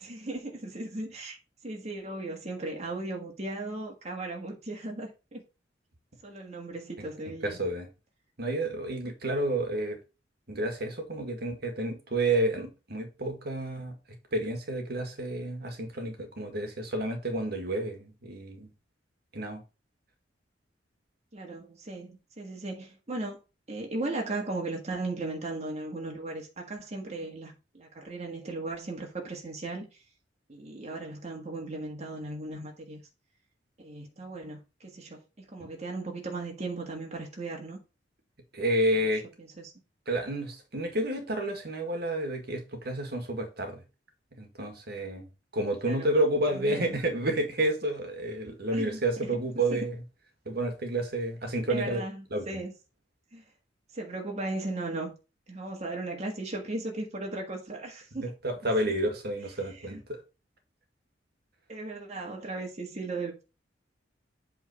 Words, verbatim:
Sí, sí, sí. Sí, sí, obvio, siempre audio muteado, cámara muteada. Solo el nombrecito En, se en veía. caso de... No, yo- y claro, eh, gracias a eso como que ten- que ten- tuve muy poca experiencia de clase asincrónica, como te decía, solamente cuando llueve y, y nada. Claro, sí, sí, sí, sí. Bueno, eh, igual acá como que lo están implementando en algunos lugares. Acá siempre la, la carrera en este lugar siempre fue presencial y ahora lo están un poco implementado en algunas materias. Eh, está bueno, qué sé yo. Es como que te dan un poquito más de tiempo también para estudiar, ¿no? Eh, Eh, yo pienso eso. cla- no es- no, yo creo que está relacionado igual a de que tus clases son súper tarde. Entonces, como tú no te Claro, preocupas de, también. de eso, eh, la universidad se preocupa Sí, de, de ponerte clase es asincrónica verdad, la última. sí. Se preocupa y dice, no, no, les vamos a dar una clase y yo pienso que es por otra cosa. Está, está peligroso y no se dan cuenta. Es verdad, otra vez sí, sí, lo del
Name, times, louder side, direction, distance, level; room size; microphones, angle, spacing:
voice 1, 0.0-1.4 1.6-5.4 6.2-7.6 21.3-23.4 23.7-30.0 30.5-33.0 33.8-37.8 38.9-39.1 39.4-39.7 45.8-46.1 46.5-46.9 48.7-49.3 49.7-49.9 51.7-52.7 53.3-53.4 53.9-55.1 55.5-58.3 59.6-60.0 61.7-63.5, right 2 dB, 35° right, 1.6 m, -37 dB
voice 2, 7.4-7.9 8.4-10.0 10.5-14.0 14.3-18.7 19.3-19.6 38.5-39.2 40.1-43.8 44.4-45.3 45.5-49.9 50.5-52.0 52.3-52.5 58.2-60.2, right 1 dB, 60° right, 1.7 m, -30 dB
8.1 x 3.8 x 4.9 m
head